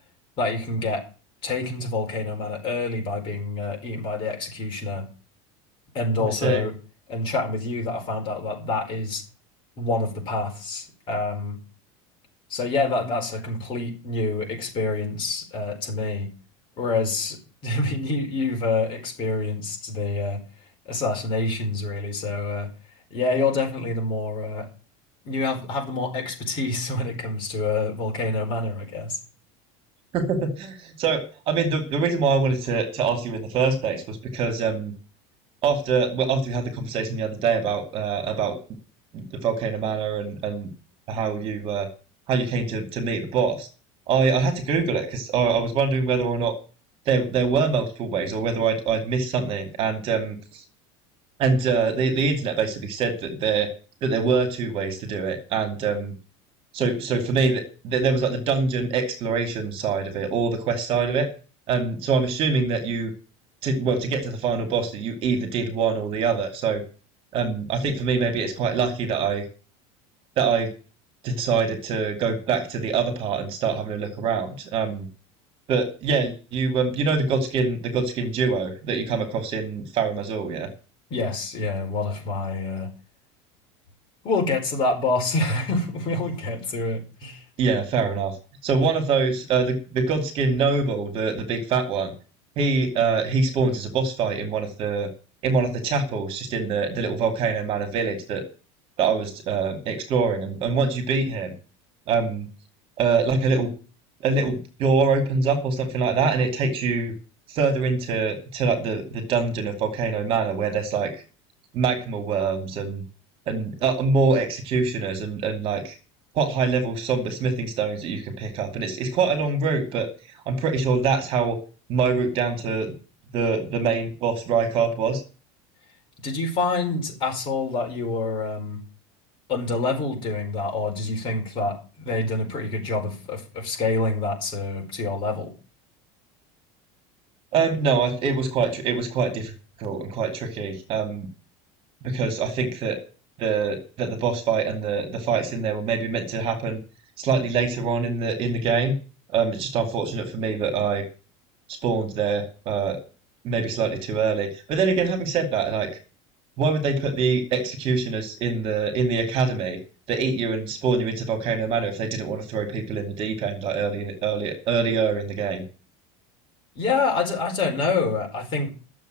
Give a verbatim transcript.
Like you can get taken to Volcano Manor early by being uh, eaten by the executioner, and also in chatting with you that I found out that that is one of the paths. Um, so yeah, that that's a complete new experience uh, to me. Whereas I mean, you you've uh, experienced the uh, assassinations really, so uh, yeah, you're definitely the more uh, you have have the more expertise when it comes to a Volcano Manor, I guess. So, I mean, the, the reason why I wanted to, to ask you in the first place was because um, after well, after we had the conversation the other day about uh, about the Volcano Manor and, and how you uh, how you came to, to meet the boss, I, I had to Google it because I, I was wondering whether or not there there were multiple ways or whether I'd, I'd missed something, and um, and uh, the the internet basically said that there that there were two ways to do it, and um, So, so for me, th there was like the dungeon exploration side of it, or the quest side of it. Um, so I'm assuming that you, to, well, to get to the final boss, that you either did one or the other. So, um, I think for me, maybe it's quite lucky that I, that I decided to go back to the other part and start having a look around. Um, but yeah, you, um, you know the Godskin, the Godskin duo that you come across in Farum Azula, yeah? Yes, yeah, one of my. Uh... We'll get to that, boss. We'll get to it. Yeah, fair enough. So one of those, uh, the the Godskin Noble, the the big fat one, he uh, he spawns as a boss fight in one of the in one of the chapels, just in the, the little Volcano Manor village that that I was uh, exploring. And, and once you beat him, um, uh, like a little a little door opens up or something like that, and it takes you further into to like the the dungeon of Volcano Manor, where there's like magma worms and. and uh, more executioners and, and like quite high level somber smithing stones that you can pick up, and it's it's quite a long route, but I'm pretty sure that's how my route down to the the main boss Rykard was. Did you find at all that you were um, underleveled doing that, or did you think that they'd done a pretty good job of, of, of scaling that to, to your level? Um, no, I, it was quite it was quite difficult and quite tricky um, because I think that. The, that the boss fight and the, the fights in there were maybe meant to happen slightly later on in the in the game. Um, it's just unfortunate for me that I spawned there uh, maybe slightly too early. But then again, having said that, like, why would they put the executioners in the in the academy that eat you and spawn you into Volcano Manor if they didn't want to throw people in the deep end like early early earlier in the game? Yeah, I d I don't know. I think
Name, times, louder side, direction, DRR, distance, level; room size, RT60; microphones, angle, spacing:
voice 1, 0.4-1.0 1.4-5.1 5.9-6.7 7.1-9.2 9.8-11.6 12.5-16.3 16.8-20.4 20.9-22.7 23.1-24.7 25.2-29.2 81.1-82.9 84.2-87.7 126.2-128.8 129.5-135.5 166.7-168.7, left 3 dB, 35° left, 1 dB, 4.9 m, -27 dB
voice 2, 6.2-6.6 30.1-34.9 35.6-38.6 39.1-40.7 41.1-41.9 42.3-43.7 44.1-46.5 47.1-50.6 51.4-53.7 54.0-56.1 56.7-61.3 61.7-63.1 63.6-66.8 67.3-69.4 70.4-70.7 71.2-75.1 75.7-80.7 87.6-88.3 88.6-92.1 92.6-95.1 95.4-98.4 99.0-101.5 102.1-102.5 103.0-103.7 104.2-107.1 107.5-111.2 111.7-113.0 113.5-115.9 116.3-120.1 120.5-121.6 121.9-122.9 123.3-125.2 137.5-139.5 139.8-141.3 142.0-143.0 143.4-146.8 147.2-149.0 149.3-151.0 151.7-153.0 153.4-155.9 156.6-159.8 160.1-165.6, right 5 dB, 40° right, 6 dB, 2.5 m, -24 dB
12.5 x 7.4 x 7.8 m, 0.36 s
cardioid pair, 160°, 14 cm